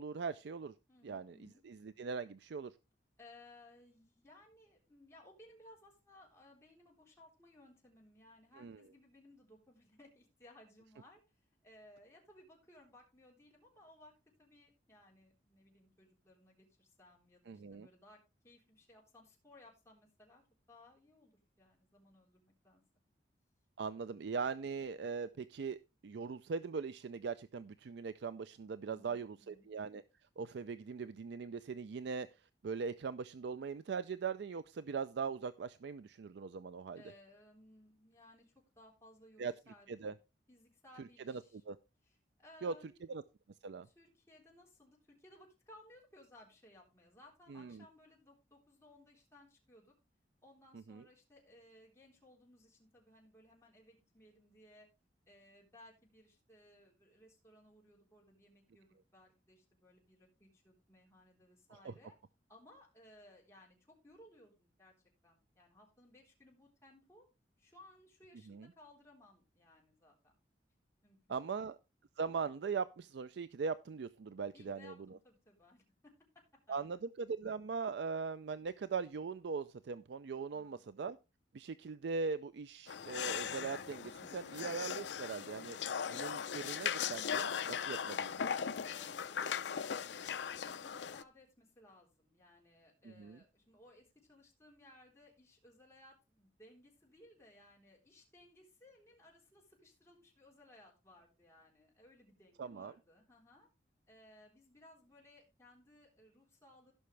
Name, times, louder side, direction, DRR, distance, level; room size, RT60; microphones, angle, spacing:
voice 1, 0.0-0.7 1.0-2.7 8.6-8.8 17.5-17.9 23.8-25.8 26.0-30.0 30.4-32.3 32.6-37.0 39.4-39.5 39.9-40.2 41.0-41.4 41.7-41.8 42.6-42.7 43.1-43.2 43.6-43.9 47.5-47.8 50.7-51.0 61.8-61.9 68.5-68.7 71.3-71.8 72.2-74.9 76.7-81.2 81.5-85.8 86.1-88.5 93.0-93.4 102.6-103.0, right 5 dB, 70° right, 14 dB, 0.4 m, -40 dB
voice 2, 0.9-1.6 3.2-11.2 11.6-14.1 14.4-20.4 20.7-22.8 28.9-29.7 36.9-40.1 40.5-41.6 42.1-43.0 43.8-49.9 50.4-54.9 55.3-62.2 62.5-64.9 65.2-67.3 67.6-70.4 71.0-71.6 74.5-77.0 80.5-80.9 88.8-103.7 104.1-106.9, left 1 dB, 15° left, -2 dB, 3.8 m, -62 dB
sound 1, 82.9-91.2, left 7 dB, 75° left, 0.5 m, -39 dB
17.0 x 5.7 x 3.3 m, 0.26 s
head